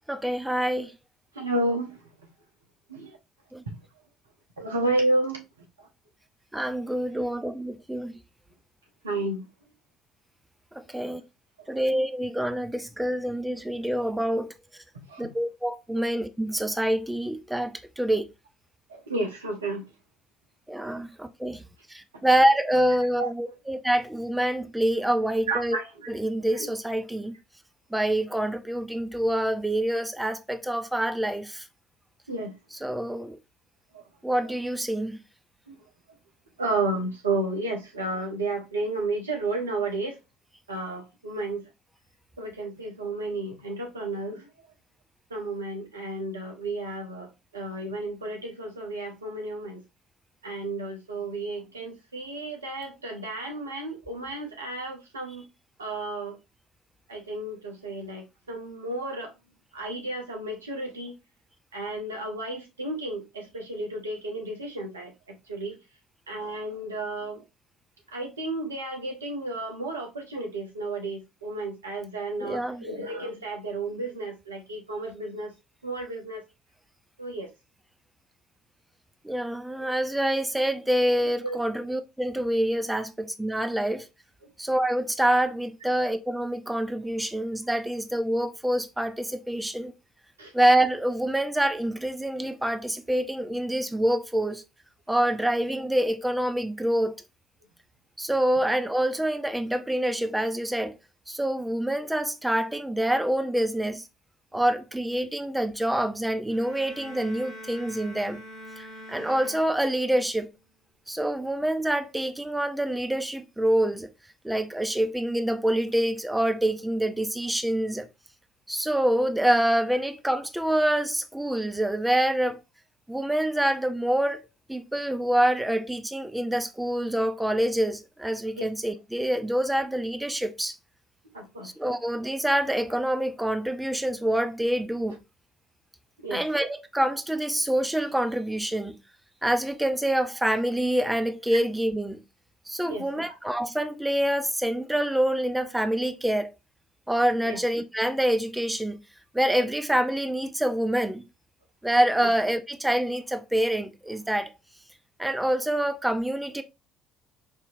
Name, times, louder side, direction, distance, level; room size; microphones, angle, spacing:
voice 1, 0.1-0.9 3.5-3.6 6.5-8.2 10.7-11.2 11.7-14.5 15.2-18.3 20.7-21.6 21.9-25.8 26.1-27.3 27.9-31.6 32.8-33.4 34.2-35.2 72.4-72.9 79.2-84.1 84.6-89.9 90.5-94.6 95.1-97.2 98.2-100.9 101.3-104.1 104.5-108.4 108.8-110.5 111.1-114.1 114.4-118.1 118.7-122.6 123.1-124.4 124.7-130.8 131.6-135.2 136.3-138.9 139.4-142.2 142.7-146.5 147.1-149.0 149.3-151.2 151.8-154.5 155.2-156.6, right 1 dB, 5° right, 0.5 m, -26 dB
voice 2, 1.3-2.0 2.9-3.2 3.7-3.8 4.6-5.4 5.8-5.9 9.0-9.4 15.1-15.3 18.9-19.9 23.2-23.5 25.5-26.1 26.5-26.7 32.3-32.5 33.9-34.0 34.4-34.5 35.7-35.8 36.6-40.2 40.7-41.7 42.4-44.5 45.3-49.8 50.4-55.4 55.8-56.4 57.1-59.3 59.7-61.1 61.7-65.8 66.3-67.4 68.1-75.5 75.8-76.4 77.2-77.5 79.9-80.0 81.1-81.6 90.4-90.5 128.6-128.7 131.3-131.7 136.2-136.4 142.8-143.2 147.4-147.6, right 2 dB, 80° right, 0.9 m, -32 dB
sound 1, 106.5-110.3, equal, 45° right, 0.9 m, -44 dB
4.6 x 2.8 x 2.5 m
figure-of-eight pair, 55°, 0 cm